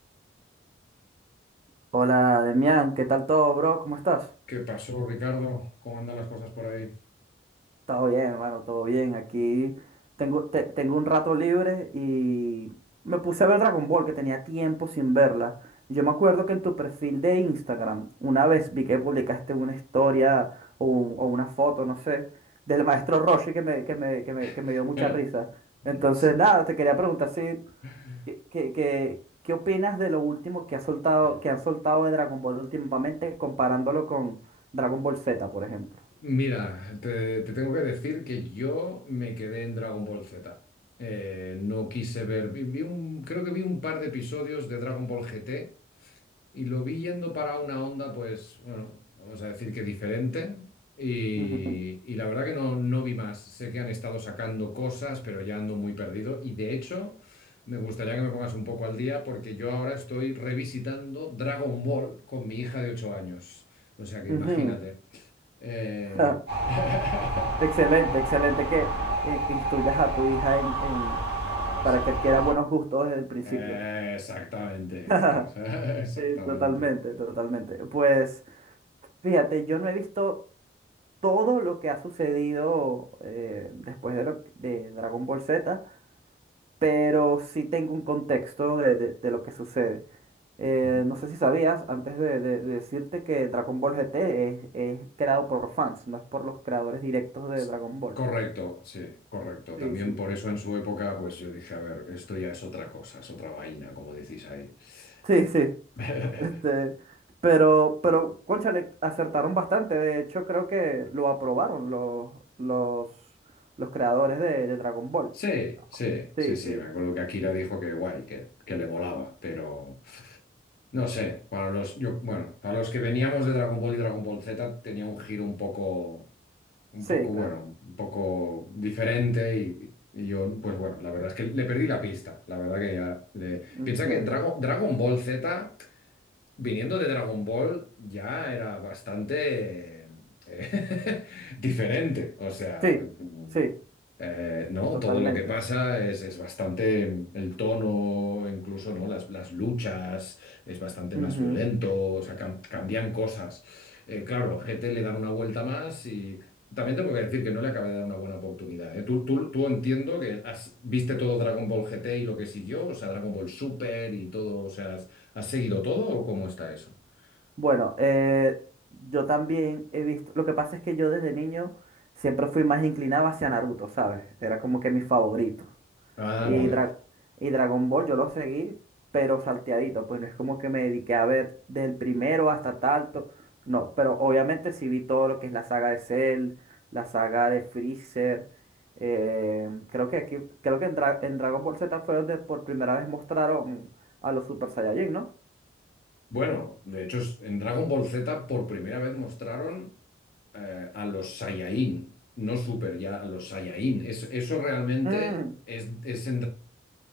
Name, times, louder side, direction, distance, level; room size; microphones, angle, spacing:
voice 1, 1.9-4.3 7.9-9.7 10.2-12.7 13.0-15.5 15.9-22.2 22.7-25.4 25.9-27.6 28.3-29.2 29.4-34.4 34.7-35.9 51.4-51.5 64.3-64.8 66.1-66.4 67.6-68.9 69.2-71.2 71.8-73.8 75.1-75.5 76.2-78.3 79.2-80.3 81.2-85.8 86.8-90.0 90.6-98.1 99.8-100.2 105.2-105.7 106.4-106.9 107.4-112.3 112.6-113.1 113.8-115.3 116.4-116.8 117.4-117.6 127.1-127.5 133.7-134.3 142.8-143.0 143.5-143.7 145.1-145.4 151.2-151.6 167.6-168.5 169.0-171.7 172.2-175.5 176.4-176.9 177.4-178.7 179.1-183.2 183.7-186.5 186.9-188.4 189.0-193.9 194.2-195.2 205.1-205.5, right 3 dB, 35° right, 0.3 m, -26 dB
voice 2, 4.5-7.0 24.4-25.2 25.8-26.0 27.8-28.2 36.2-40.6 41.0-45.7 46.5-50.6 51.0-63.6 64.0-65.2 65.6-66.4 66.7-68.1 71.4-72.1 73.4-76.8 90.8-91.0 98.2-105.2 106.0-106.5 115.4-120.4 120.9-126.3 126.9-135.9 136.6-140.2 140.5-143.6 144.2-166.9 176.2-176.8 196.3-199.9 200.5-202.1 202.4-205.4 205.7-206.5, left 3 dB, 55° left, 0.4 m, -31 dB
sound 1, 66.5-72.5, right 2 dB, 70° right, 0.8 m, -29 dB
2.2 x 2.1 x 3.4 m
head